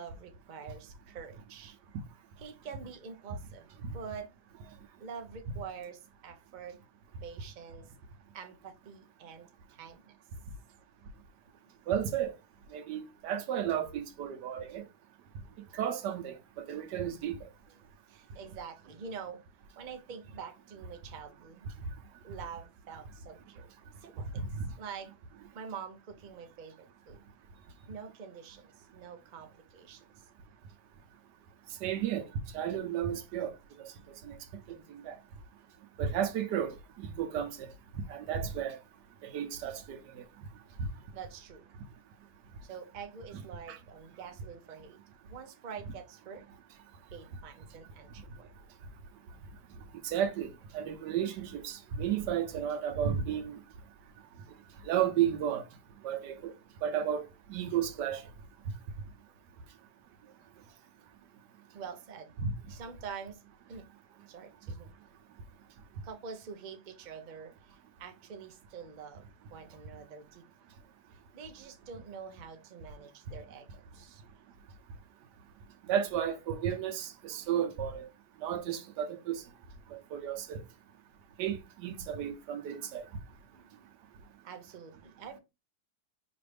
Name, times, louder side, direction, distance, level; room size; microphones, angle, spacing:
voice 1, 0.0-1.8 2.4-3.7 3.9-4.3 5.0-6.8 7.2-7.9 8.3-10.1 18.1-19.4 19.8-21.7 22.2-23.7 24.0-24.4 24.8-25.1 25.5-27.2 27.9-30.3 41.1-41.7 42.6-45.0 45.3-46.4 47.1-48.5 61.7-62.3 62.7-63.4 63.7-63.9 64.2-64.9 66.0-70.5 71.3-74.2 77.4-77.5 83.5-83.9 84.4-85.4, right 6 dB, 65° right, 0.4 m, -46 dB
voice 2, 11.9-12.3 12.7-14.8 15.7-17.4 24.5-24.7 31.8-32.2 32.5-33.5 34.2-34.3 34.9-35.2 36.0-37.7 38.1-38.8 39.2-40.2 43.3-43.4 43.7-43.8 50.0-53.6 54.9-55.6 56.0-56.5 56.8-57.2 57.5-58.2 62.4-62.5 75.9-78.1 78.4-79.4 79.9-80.6 81.4-83.0, right 9 dB, 85° right, 1.3 m, -33 dB
5.0 x 2.5 x 3.3 m
omnidirectional pair, 1.8 m